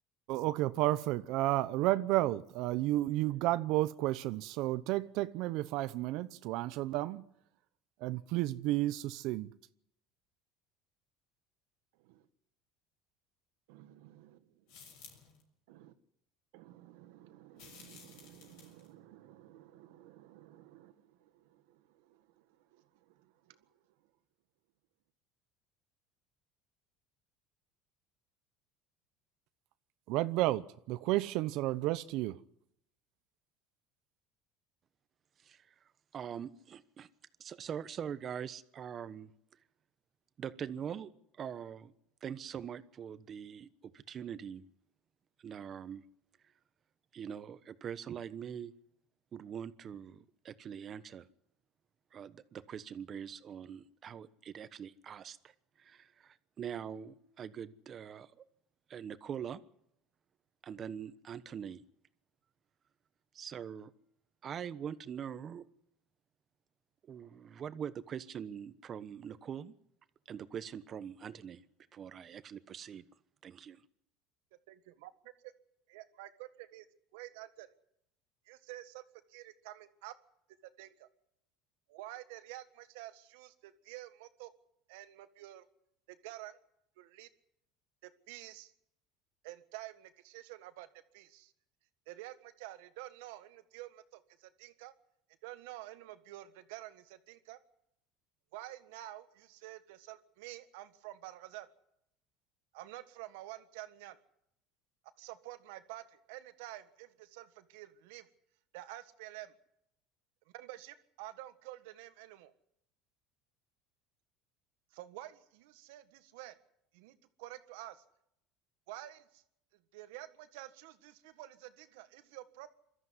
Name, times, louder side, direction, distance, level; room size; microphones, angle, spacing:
voice 1, 0.3-7.2 8.0-9.5 30.1-32.4, right 16 dB, 70° right, 0.7 m, -32 dB
voice 2, 11.9-12.3 13.7-14.9 15.7-15.9 16.5-23.8 74.7-74.8 75.0-75.5 75.9-76.9 77.1-77.7 78.4-79.0 79.3-80.1 80.6-81.1 81.9-84.5 84.9-85.6 86.1-86.6 87.0-87.3 88.0-88.7 89.4-90.9 91.1-91.5 92.1-94.9 95.4-97.6 98.5-101.7 102.7-104.2 105.2-108.3 108.7-109.5 110.5-112.5 114.9-116.6 116.9-118.0 118.9-119.4 119.7-122.7, right 15 dB, 85° right, 1.6 m, -50 dB
sound 1, 14.7-15.4 17.5-18.9, left 6 dB, 75° left, 6.4 m, -55 dB
voice 3, 36.1-37.1 37.4-39.3 40.4-41.1 41.4-41.9 42.2-44.7 45.4-46.0 47.1-48.7 49.3-51.3 52.1-55.5 55.8-58.4 58.9-59.6 60.6-61.8 63.3-63.9 64.4-65.6 67.1-69.7 70.3-71.6 71.9-73.0 73.4-73.8, right 8 dB, 40° right, 1.1 m, -43 dB
22.5 x 13.5 x 9.7 m
supercardioid pair, 110°, 0 cm